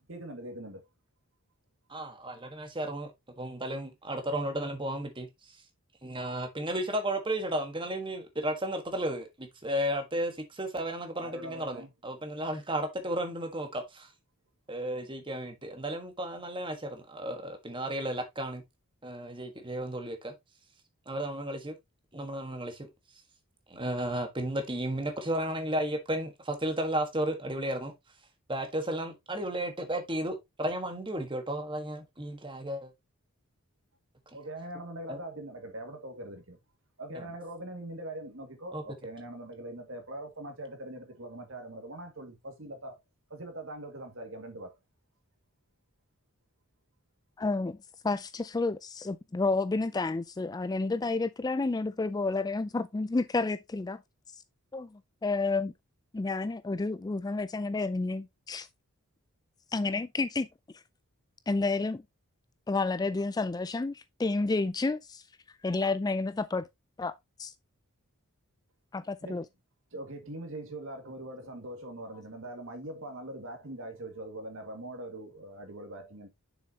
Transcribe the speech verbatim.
കേൾക്കുന്നുണ്ട് കേൾക്കുന്നുണ്ട് ആ നല്ലൊരു മാച്ച് ആയിരുന്നു. അപ്പം എന്തായാലും അടുത്ത റൗണ്ടിലോട്ട് എന്തായാലും പോകാൻ പറ്റി. പിന്നെ വീശടാ കുഴപ്പമില്ല വീശടാ, നമുക്ക് നല്ല റൺസ് നിർത്തത്തില്ല ഇത് ബിക്സ് അടുത്ത സിക്സ് സെവൻ എന്നൊക്കെ പറഞ്ഞിട്ട് പിന്നെ തുടങ്ങും. അപ്പൊ പിന്നെ നമുക്ക് അടുത്ത ടൂർണമെന്റ് നമുക്ക് നോക്കാം ജയിക്കാൻ വേണ്ടിയിട്ട്. എന്തായാലും നല്ല മാച്ചായിരുന്നു. പിന്നെ അറിയാലോ ലക്കാണ് ജയിക്കും ജയവും തോൽവിയൊക്കെ. അവർ നമ്മൾ കളിച്ചു, നമ്മൾ നമ്മൾ കളിച്ചു. പിന്നെ ടീമിനെ കുറിച്ച് പറയുകയാണെങ്കിൽ അയ്യപ്പൻ ഫസ്റ്റിലത്തെ ലാസ്റ്റ് ഓവർ അടിപൊളിയായിരുന്നു. ബാറ്റേഴ്സ് എല്ലാം അടിപൊളിയായിട്ട് ബാറ്റ് ചെയ്തു. എടാ ഞാൻ വണ്ടി ഓടിക്കും കേട്ടോ, അതാ ഞാൻ ഈ ലാഗ്. റോബിനെ നിന്റെ കാര്യം നോക്കിക്കോ. എങ്ങനെയാണെന്നുണ്ടെങ്കിൽ ഇന്നത്തെ പ്ലെയർ ഓഫ് ദ മാച്ച് ആയിട്ട് തെരഞ്ഞെടുത്തിട്ടുള്ളത് മറ്റാരും മൊണാറ്റോളി ഫസീലത്ത. ഫസീലത്ത താങ്കൾക്ക് സംസാരിക്കാം, രണ്ടുപേർ. First of all റോബിന് thanks. അവൻ എന്ത് ധൈര്യത്തിലാണ് എന്നോട് പോയി ബോൾ അറിയാൻ പറഞ്ഞത് എനിക്കറിയത്തില്ല. ഞാൻ ഒരു ഊഹം വെച്ച് അങ്ങനെ എറിഞ്ഞ് അങ്ങനെ കിട്ടി. എന്തായാലും വളരെയധികം സന്തോഷം. ടീം ജയിച്ചു, എല്ലാവരും ഭയങ്കര സപ്പോർട്ട്. അപ്പൊ അത്രയുള്ളൂ. ഓക്കെ, ടീം ജയിച്ചു, എല്ലാവർക്കും ഒരുപാട് സന്തോഷം എന്ന് പറഞ്ഞിട്ടുണ്ട്. എന്തായാലും അയ്യപ്പ നല്ലൊരു ബാറ്റിംഗ് കാഴ്ചവെച്ചു. അതുപോലെ തന്നെ റമോയുടെ ഒരു അടിപൊളി ബാറ്റിംഗ്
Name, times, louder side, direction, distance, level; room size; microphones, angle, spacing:
voice 1, 0.1-0.9 11.2-11.9 34.3-36.6 37.0-43.0 43.3-44.7 69.2-69.4 69.9-76.3, right 1 dB, 60° right, 2.0 m, -42 dB
voice 2, 1.9-3.1 3.4-5.3 6.0-14.1 14.7-18.6 19.0-20.3 21.1-21.7 22.1-22.9 23.7-27.9 28.5-32.9 35.1-35.2 37.1-37.3 38.7-38.8, right 1 dB, 20° right, 1.4 m, -33 dB
voice 3, 47.4-47.8 48.0-54.0 54.7-55.7 56.1-58.7 59.7-60.5 61.5-62.0 62.7-65.2 65.6-66.6 67.0-67.5 68.9-69.4, left 3 dB, 15° left, 0.3 m, -30 dB
6.8 x 6.3 x 2.8 m
head